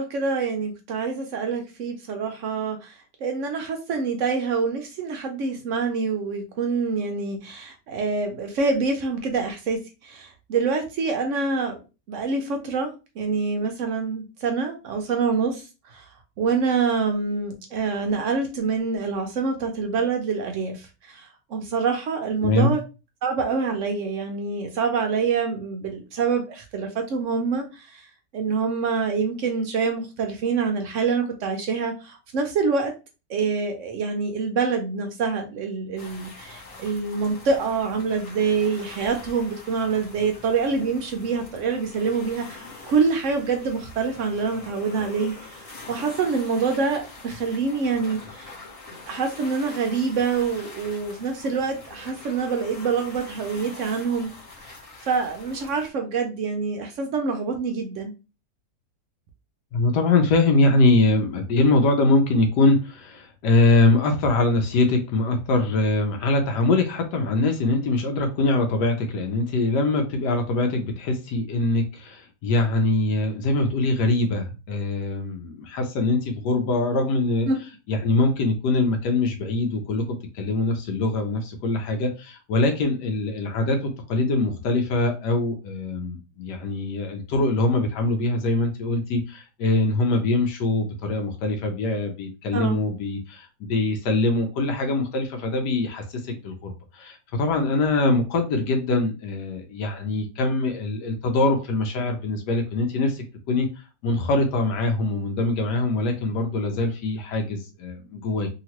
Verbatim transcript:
كده يعني كنت عايزة أسألك فيه بصراحة، لإن أنا حاسة إني تايهة ونفسي إن حد يسمعني ويكون يعني آآ فا بيفهم كده إحساسي. دلوقتي أنا بقى لي فترة يعني مثلًا سنة أو سنة ونُص، وأنا آمم آآ نقلت من العاصمة بتاعة البلد للأرياف، وبصراحة الموضوع تمام، صعب أوي عليّا، يعني صعب عليّا بال بسبب اختلافاتهم هُم إن هُم يمكن شوية مختلفين عن الحياة اللي أنا كنت عايشاها، وفي نفس الوقت آآ يعني البلد نفسها ال ال ال المنطقة عاملة إزاي، حياتهم بتكون عاملة إزاي، الطريقة اللي بيمشوا بيها، الطريقة اللي بيسلموا بيها، كل حاجة بجد مختلفة عن اللي أنا متعودة عليه، وحاسة إن الموضوع ده مخلّيني يعني حاسة إن أنا غريبة، و وفي نفس الوقت حاسة إن أنا بقيت بالخبط هويتي عنهم، فمش عارفة بجد يعني الإحساس ده ملخبطني جدًا. أنا طبعًا فاهم يعني قد إيه الموضوع ده ممكن يكون آآ مأثّر على نفسيتِك، مأثّر آه، على تعاملِك حتى مع الناس، إن أنتِ مش قادرة تكوني على طبيعتِك، لإن أنتِ لمّا بتبقي على طبيعتِك بتحسّي إنِّك يعني آه، زي ما بتقولي غريبة، آمم حاسة إن أنتِ في غُربة، رغم إن يعني ممكن يكون المكان مش بعيد وكلّكم بتتكلموا نفس اللغة ونفس كل حاجة، ولكن ال العادات والتقاليد المختلفة أو آمم يعني الطرق اللي هُم بيتعاملوا بيها زي ما أنتِ قُلتِ، آآ إن هُم بيمشوا بطريقة مختلفة، بي آه. بيتكلموا، بي بيسلّموا، كل حاجة مختلفة، فده بيحسّسِك بالغُربة. فطبعًا أنا مُقدّر جدًا آآ يعني كَم ال التضارب في المشاعر بالنسبة لِك، وإن أنتِ نِفْسِك تكوني منخرطة معاهم ومندمجة معاهم، ولكن برضه لا زال في حاجز آآ جواكِ.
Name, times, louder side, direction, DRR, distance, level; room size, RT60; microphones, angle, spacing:
voice 1, 0.0-11.8 12.1-16.1 16.4-22.8 23.2-28.1 28.3-32.9 33.3-48.5 49.1-54.3 54.7-54.8 55.0-58.1 77.5-77.6 92.5-92.8, right 5 dB, 75° right, 4 dB, 0.7 m, -26 dB
voice 2, 22.4-22.8 59.7-77.5 77.9-80.0 80.3-103.7 104.0-108.5, left 2 dB, 80° left, 4 dB, 1.2 m, -23 dB
sound 1, 36.0-55.9, left 3 dB, 35° left, 0.6 m, -44 dB
2.9 x 2.8 x 2.9 m, 0.30 s
omnidirectional pair, 1.8 m